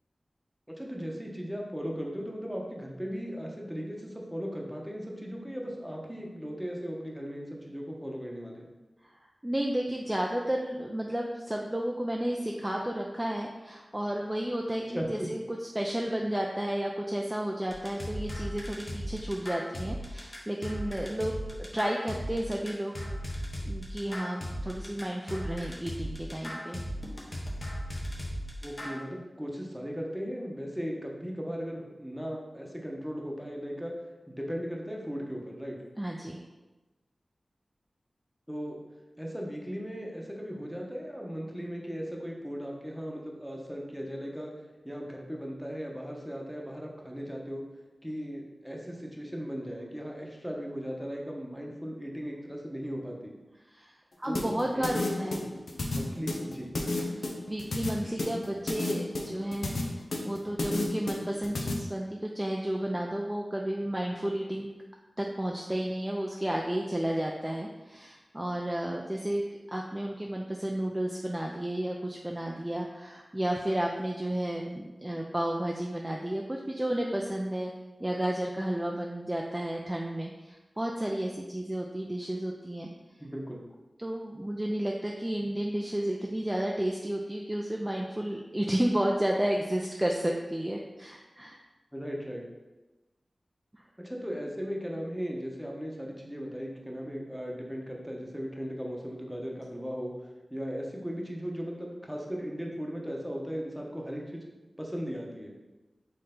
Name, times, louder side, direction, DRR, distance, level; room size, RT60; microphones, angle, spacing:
voice 1, 0.7-8.7 14.9-15.3 28.6-33.9 34.3-35.8 38.5-38.8 39.2-44.5 44.8-47.6 48.0-53.3 54.2-55.5 55.9-56.8 83.2-83.6 91.9-92.4 94.0-104.4 104.8-105.5, equal, ahead, -1 dB, 0.9 m, -37 dB
voice 2, 9.4-22.9 23.6-26.8 36.0-36.4 53.7-53.9 54.2-55.5 57.1-64.7 65.2-77.7 78.0-82.9 84.0-91.6 93.7-93.8, right 1 dB, 15° right, 0 dB, 0.4 m, -32 dB
sound 1, 17.7-29.0, equal, 40° left, 1.0 m, -37 dB
sound 2, 54.4-61.7, left 2 dB, 85° left, 0.6 m, -32 dB
4.5 x 3.1 x 3.7 m, 1.1 s
wide cardioid pair, 55°, 0 cm